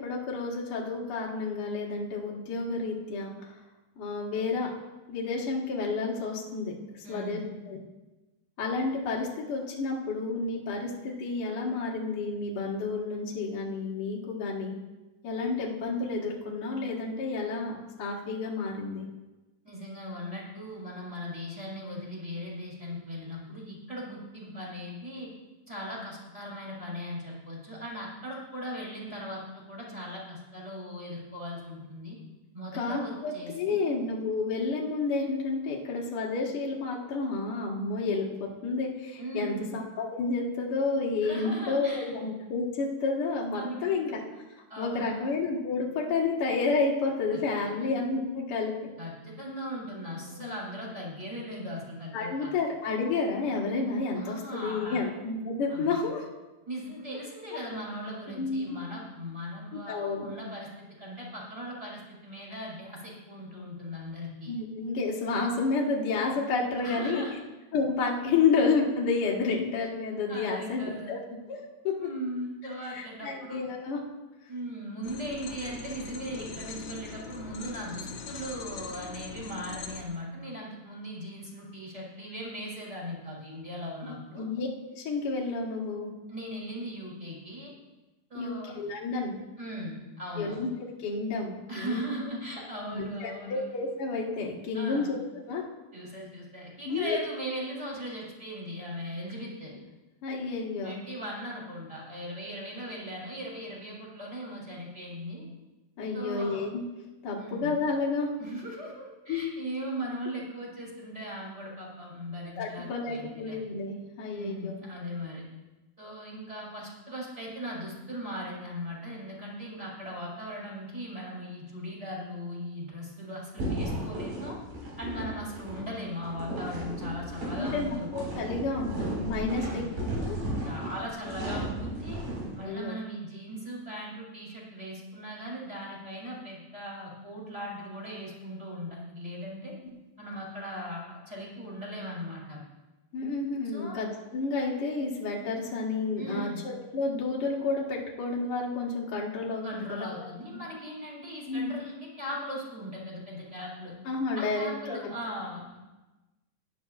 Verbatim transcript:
ఎప్పుడొక రోజు చదువు కారణంగా లేదంటే ఉద్యోగరీత్యా ఆహ్, వేరే విదేశంకి వెళ్ళాల్సొస్తుంది స్వదేశం వదిలి. అలాంటి పరిస్థితొచ్చినప్పుడు నీ పరిస్థితి ఎలా మారింది? మీ బంధువుల నుంచి గానీ, నీకు గానీ ఎలాంటి ఇబ్బందులు ఎదుర్కొన్నావు? లేదంటే ఎలా సాఫీగా మారింది? నిజంగా నువ్వన్నట్టు మనం మన దేశాన్ని వదిలి వేరే దేశానికి వెళ్ళినప్పుడు ఇక్కడ గుర్తింపు అనేది చాలా కష్టతరమైన పనే అని చెప్పొచ్చు. అండ్ అక్కడికి కూడా వెళ్ళిన తర్వాత కూడా చాలా కష్టాలు ఎదుర్కోవాల్సి ఉంటుంది. మొదట కాకపోతే వచ్చేసి నువ్వు వెళ్ళే ముందేంటంటే ఇక్కడ స్వదేశీయులు మాత్రం ఆ! అమ్మో! ఎళ్ళిపోతుంది. ఎంత హ్మ్. సంపాదించేత్తదో, ఏంటో, ఎంత తెచ్చిత్తదో మొత్తం ఇంకా ఒక అవును. రకమైన గూడుపుటని తయారైపోతది ఫ్యామిలీ ఉంటుంది. అంతా కలిపి. ఖచ్చితంగా ఉంటుంది. అస్సలు అందులో తగ్గేదే లేదు. అసలు తగ్గేది అడుగుతారు. మాత్రం అడిగారా ఎవరైనా ఎంతొస్తది? ఆ! ఎంత అన్ సంపాదిత్తన్నావు? నిజం తెలిసిందే కదా మనోళ్ళ గురించి. హ్మ్. మన మన వ అవును. ఉన్న పరిస్థితి కంటే పక్కనోళ్ళ పరిస్థితి మీద ధ్యాస ఎక్కువ ఉంటూ ఉంటుంది అందరికి. హ్మ్. ఇంకే శ్వాస మీద ధ్యాస పెట్టరు గానీ, పక్కింటోళ్ళ మీద, ఎదురింటోళ్ళ మీద అదే ధ్యాస కదా! పెడతారు. హ్మ్. సో, అట్లాంటప్పుడు అయ్యో! హ్మ్. ముందేంటి అంటే నిజంగా నేను ఇక్కడి నుంచి వెళ్ళేటప్పుడు ముందు నా దుస్తులు అనేవి మారినియనమాట. నేను అంతకుముందు ఈ జీన్స్‌లు, టీ షర్ట్‌లు ఇవేమి వేసేదాన్ని కాదు ఇండియాలో ఉన్నప్పుడు. ఏ దేశంకి వెళ్ళావు నువ్వు? నేనెళ్ళింది యూకేకి. సో యూకే, లండన్, హ్మ్. అవును. United Kingdom. హ్మ్. అవును. మంచి అవును. ఎంజాయ్ చేసావయితే. ఆ! కింగుని చూసావా? చూసా. చూసా. కింగ్ హ్మ్. లేదు. మేమెళ్ళిన సంవత్సరం చచ్చిపోయింది ఆమె ఎలిజబెత్. అయ్యయ్యో! ఇరవై ఒకటి అనుకుంటా. ఇరవై, 20లో వెళ్ళాను. ఇరవై, ఇరవై ఒకటిలోనే ఏమో చనిపోయింది. సో అయ్యో! ఏం తప్పు హ్మ్. కదా అలాగా. ఏమో మనోళ్ళు ఎక్కువొచ్చేస్తుంటే ఆమె కూడా పాపం భరించలేకపోయిందిలే. తట్టుకోలేకపోయింది. హ్మ్. అయ్యయ్యో! అదే మరి. సో, ఇంకా ఫస్ట్ ఫస్ట్ అయితే నా దుస్తులు మారిందనమాట. ఎందుకంటే ఇంక అక్కడ వాతావరణంకి మనం ఈ చుడీదార్లు, ఈ డ్రెస్సులు అసలు వేసుకోలేము. అండ్ మనం అసలు ఉండలేము. ఆ వాతావరణం చాలా చల్లగా అంటే ఉంటుంది. బాగా చలిగా ఉంటుంది. మైనస్ డిగ్రీ కదా! చాలా చల్లగా ఉంటుంది. మళ్ళా అయ్యో! మనం ఈ జీన్స్ ప్యాంటు, టీ షర్ట్ వేసుకున్నా గానీ దానిపైన పెద్ద కోట్ లాంటిది గూడా యేసుకుంటూ ఉండాలి. లేదంటే మనం అక్కడ చలికి ఉండలేమనమాట. హుహుహు. సో ఖచ్చితంగా అయితే ఈ స్వెటర్స్ అని ఆ హ్మ్. చెవిలో దూదులు కూడా పెట్టుకోవడం ద్వారా కొంచెం కంట్రోల్ అవుతది కంట్రోల్ కదా! అవుతుంది. అలాంటివి. మనకేంటంటే ఈ హ్మ్. స్వెటర్‌లకి క్యాపులొస్తూ ఉంటాయి. పెద్ద పెద్ద క్యాపులు. ఆహా! ఆ డైరెక్ట్ క్యాపులు ఆ!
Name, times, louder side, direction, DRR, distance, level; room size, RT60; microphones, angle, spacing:
voice 1, 0.0-3.6 4.0-4.7 5.1-7.4 7.7-7.8 8.6-14.8 15.2-19.1 32.7-44.2 44.8-48.8 50.4-50.5 52.1-56.3 57.5-57.6 58.3-58.8 59.7-60.3 64.5-67.3 67.7-71.2 71.5-72.0 72.9-74.0 76.3-76.4 84.4-84.7 84.9-86.1 88.3-89.4 90.4-92.0 92.9-95.7 96.9-97.2 100.2-101.0 106.0-106.8 107.2-108.3 109.3-109.4 112.6-114.7 127.6-129.9 130.1-130.4 132.6-133.0 143.1-150.3 151.5-151.7 154.0-155.1, left 4 dB, 50° left, -3 dB, 1.8 m, -30 dB
voice 2, 7.0-7.5 19.6-25.3 25.7-32.2 32.5-33.8 39.2-39.6 41.2-42.1 43.5-44.0 44.7-45.2 47.3-47.7 49.0-52.5 54.1-55.0 55.7-56.0 56.7-60.7 61.0-64.5 66.8-67.3 70.3-71.2 72.0-73.6 74.5-84.4 86.3-87.7 88.3-88.7 89.6-90.6 91.7-93.7 94.7-95.1 95.9-99.7 100.8-105.5 106.1-106.6 107.4-107.7 108.4-113.6 114.3-115.4 116.0-124.5 125.0-128.1 129.3-129.9 130.6-132.2 132.5-139.7 140.2-142.6 143.7-144.0 146.2-146.6 149.6-153.9 154.3-155.8, equal, 10° right, -4 dB, 3.0 m, -38 dB
sound 1, 75.0-80.0, left 6 dB, 80° left, 1.4 m, -42 dB
sound 2, 123.6-132.5, right 1 dB, 70° right, 5.9 m, -34 dB
17.5 x 11.5 x 2.4 m, 1.1 s
omnidirectional pair, 4.2 m